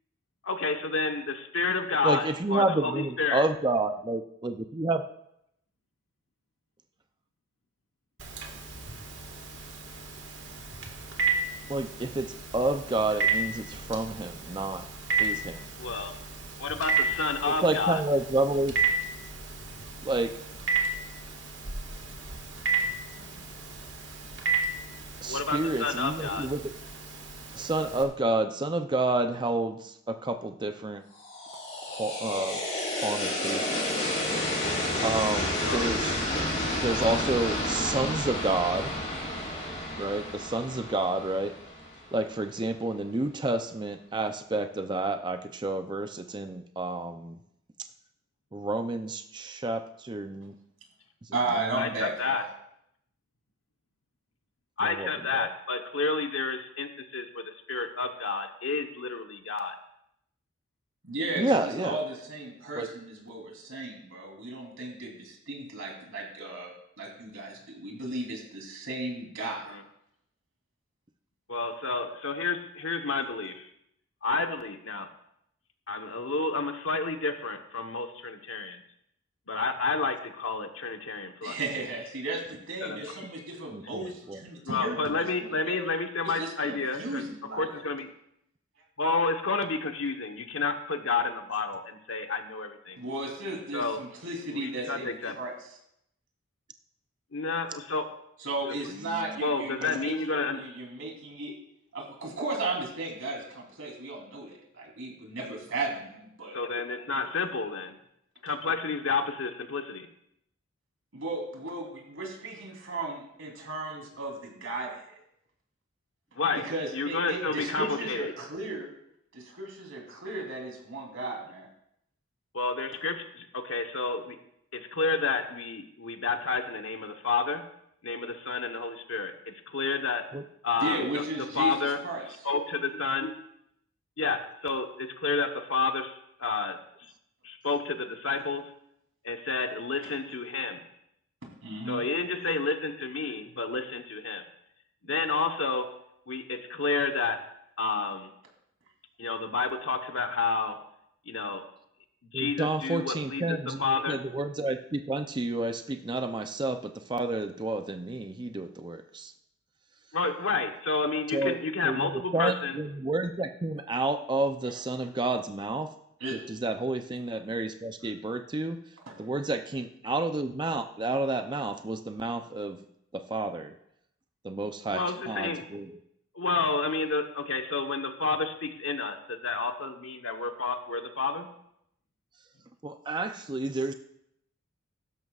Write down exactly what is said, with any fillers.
Okay, so then the Spirit of Like, God if you or the have the Holy name Spirit. of God, like, like if you have, like, if it's of God, it means it's from Him, not is Him. Well, what about the Son of It's like God? kind of like Revelation, like, What about the spirits, Son of even if you God? look at Son of God, Son of God holds a couple different co- uh, connotations. Um, there's there's also sons of God, right? The sons of God, right? Like, for example, in the New Testament aspect of that, I could show a verse. It's in um, Romans chapter. Is it Uh, I I don't accept that. I No, what accept was that? that, but clearly there is instances where the Spirit of God is literally God. Yeah, because Yeah, it's yeah. all the same But person is what we're saying, bro. We don't think they're distinct like like uh like you guys do. We believe it's the same God. Mhm. Well, so so here's here's my belief. I believe now. I'm a little. I'm a slightly different from most Trinitarians, but I, I like to call it Trinitarian plus. Yeah, see, that's the thing. There's so much different okay, modes of well, Well, but let me Trinitarianism, let me man. let me say It's my just idea, because confusing, of course it's like. gonna be. Well, it's gonna be confusing. You cannot put God in a bottle and say I know everything. Well, it says there's So simplicity we just that's have to in accept. Christ. No, so So it's not you're well, you're, does you're that mean you're making gonna? you're, you're making it. Of, of course, I understand God is complex. We all know that. Like we would never fathom Him, but So then it's not simple. Then complexity is the opposite of simplicity. well, well, we're speaking from in terms of the Godhead. Right. Because You're it, gonna it, still the be scriptures are complicated. clear. The scriptures are clear that it's one God, man. Well, there's scriptures. Okay, so we, it's clear that we we baptize in the name of the Father, name of the Son, and the Holy Spirit. It's clear that um, Yeah, which the, is the Jesus Father Christ. spoke to the Son. Yeah, so it's clear that the Father uh, spoke to the disciples and said, "Listen to Him." Mm-hmm. So He didn't just say, "Listen to me," but listen to Him. Then also, we it's clear that um, you know the Bible talks about how you know Jesus John do what fourteen pleases ten, the Father. The words that I speak unto you, I speak not of myself, but the Father that dwelleth in me, He doeth the works. Right, right. So I mean, you So, can you can have so when the multiple Son, persons. when the words that came out of the Son of God's mouth, which is that holy thing that Mary first gave birth to, the words that came out of the mouth, out of that mouth, was the mouth of the Father, the Most High Well, it's the God's same. word. Well, I mean, the, okay. So when the Father speaks in us, does that also mean that we're fa- we're the Father? Well, actually, there's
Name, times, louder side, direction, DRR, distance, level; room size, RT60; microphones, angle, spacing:
voice 1, 0.4-3.5 15.8-16.2 16.6-18.0 25.2-26.5 35.6-35.9 51.8-52.4 54.8-59.8 69.7-69.8 71.5-73.7 74.2-75.1 75.9-78.8 79.5-81.6 82.8-83.3 84.7-87.2 87.5-88.1 89.0-93.0 93.7-94.0 94.5-95.4 97.3-98.1 99.4-100.6 106.5-107.9 108.4-110.1 116.4-116.6 116.9-118.3 122.5-124.4 124.7-127.6 128.0-130.2 130.6-131.2 131.5-132.0 132.4-133.3 134.2-136.8 137.4-138.7 139.2-140.8 141.9-144.4 145.0-145.9 146.3-147.4 147.8-148.3 149.2-150.8 151.3-151.6 152.3-154.2 160.1-162.8 174.9-175.7 176.3-181.5, left 4 dB, 80° left, 6 dB, 1.1 m, -30 dB
voice 2, 2.0-5.0 11.7-14.8 15.2-15.6 17.5-18.7 20.0-20.3 25.2-26.6 27.5-31.0 31.9-32.6 32.9-34.1 35.0-36.2 36.8-38.9 40.0-41.5 42.1-47.4 48.5-50.5 51.2-51.9 54.8-55.5 61.4-62.0 62.7-62.9 83.7-84.4 98.9-99.4 130.3-130.4 152.3-159.3 161.3-161.6 161.8-165.9 166.3-168.8 169.2-172.8 173.1-173.7 174.4-176.0 182.8-183.9, right 2 dB, 20° right, 7 dB, 0.5 m, -30 dB
Telephone, 8.2-28.0, right 4 dB, 60° right, 1.7 m, -33 dB
sound 1, 31.2-42.2, left 1 dB, 30° left, 5.1 m, -31 dB
voice 3, 51.3-52.4 61.0-69.7 73.1-73.2 81.4-85.8 86.2-87.8 93.0-95.7 98.4-101.5 101.9-106.6 107.1-107.2 111.1-115.2 116.5-118.9 119.3-121.7 130.7-132.2 141.6-142.0 166.2-166.4 169.1-169.2, right 2 dB, 90° right, -1 dB, 3.4 m, -35 dB
16.0 x 12.5 x 2.4 m, 0.75 s
head